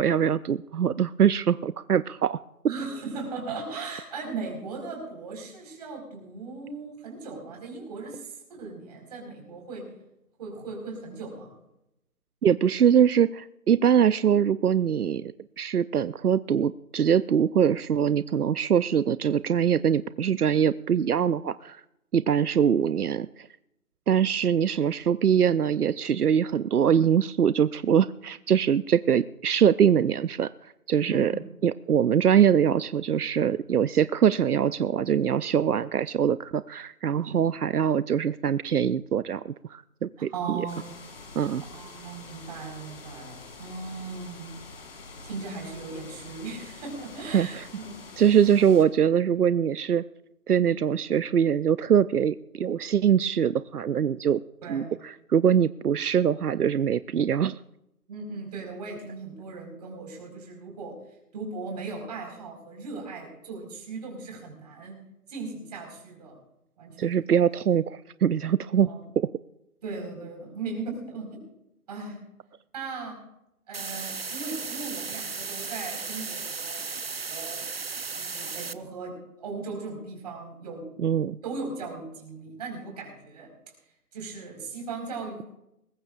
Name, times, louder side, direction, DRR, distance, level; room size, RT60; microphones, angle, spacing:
voice 1, 0.0-2.4 12.4-21.8 22.1-23.5 24.1-31.3 31.6-40.7 41.4-41.6 47.3-47.7 48.2-50.0 50.5-54.4 54.7-57.6 67.0-68.9 69.2-69.3 81.0-81.4, right 8 dB, 85° right, 16 dB, 0.6 m, -23 dB
voice 2, 2.7-8.3 8.6-9.9 10.4-11.5 31.1-31.4 37.2-37.3 40.2-41.0 41.7-44.6 45.2-48.0 54.6-54.9 58.1-61.0 61.3-65.0 65.3-66.4 66.8-67.1 68.9-69.0 69.8-71.4 71.9-72.2 72.7-73.2 73.7-76.8 77.3-77.6 77.9-80.9 81.4-83.5 84.1-85.4, right 4 dB, 25° right, 1 dB, 4.8 m, -38 dB
sound 1, 40.7-48.9, left 3 dB, 40° left, 2.7 m, -46 dB
sound 2, 73.7-78.7, right 4 dB, 45° right, 0.6 m, -35 dB
21.0 x 18.0 x 2.5 m, 0.84 s
figure-of-eight pair, 160°, 44 cm